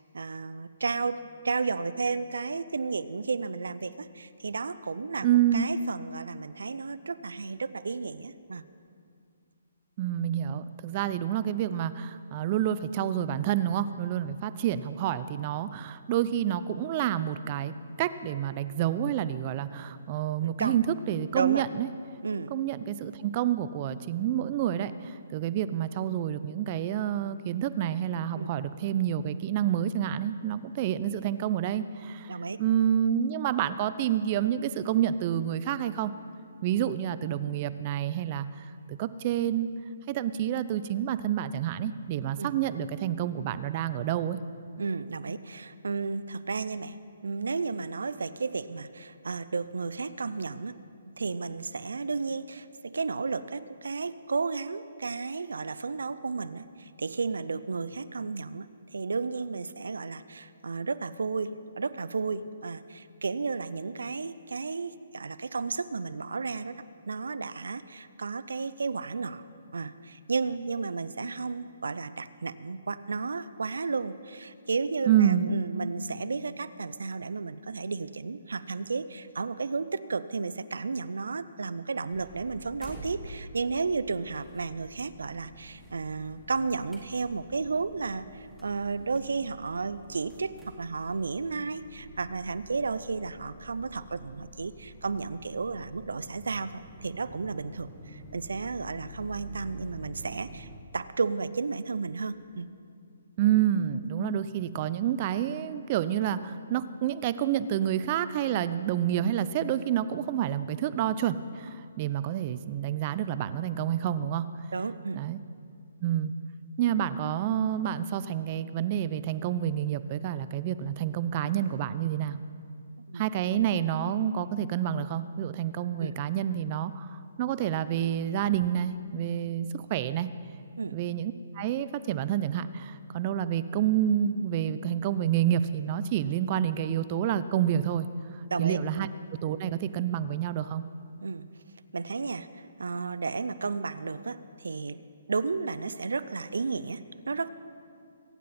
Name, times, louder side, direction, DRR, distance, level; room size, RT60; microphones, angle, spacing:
voice 1, 0.0-5.3 5.5-8.7 20.4-20.8 21.3-21.6 22.2-22.5 28.3-28.5 32.3-32.6 42.4-42.5 44.8-50.8 51.2-69.4 69.7-100.7 100.9-102.7 114.7-115.2 123.1-123.2 126.0-126.1 130.8-131.0 138.5-139.1 141.2-141.5 141.9-145.0 145.3-147.5, right 4 dB, 80° right, 15 dB, 0.6 m, -33 dB
voice 2, 5.2-5.7 10.0-17.7 18.0-21.9 22.5-32.3 32.6-36.1 36.6-39.7 40.1-44.4 75.0-75.5 103.4-114.5 115.2-115.4 116.0-116.3 116.8-122.4 123.1-130.3 130.9-138.1 138.6-139.1 139.4-140.8, right 10 dB, 35° right, 15 dB, 0.5 m, -28 dB
sound 1, 82.1-100.8, right 1 dB, 5° right, 1.7 m, -48 dB
23.0 x 9.4 x 4.3 m, 2.4 s
hypercardioid pair, 150°, 0 cm